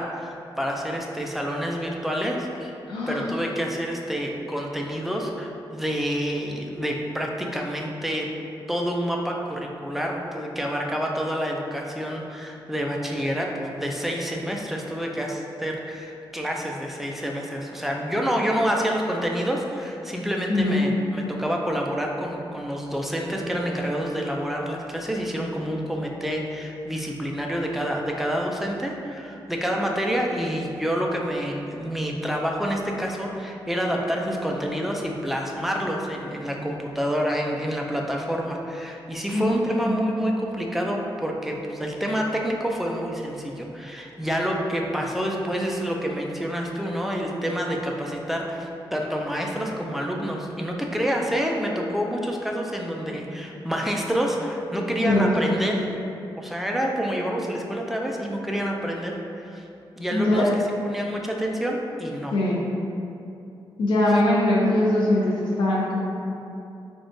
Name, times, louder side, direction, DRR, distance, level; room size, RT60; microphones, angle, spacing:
voice 1, 0.0-2.7 3.1-8.3 8.7-55.9 56.4-59.7 60.0-60.5 60.8-62.3, equal, 5° right, -1 dB, 0.3 m, -28 dB
voice 2, 2.9-3.3 20.5-20.9 39.3-40.0 55.0-55.3 60.1-60.5 62.3-62.6 63.8-66.0, left 1 dB, 70° left, -5 dB, 0.5 m, -22 dB
3.8 x 3.5 x 2.6 m, 2.7 s
wide cardioid pair, 160°, 8 cm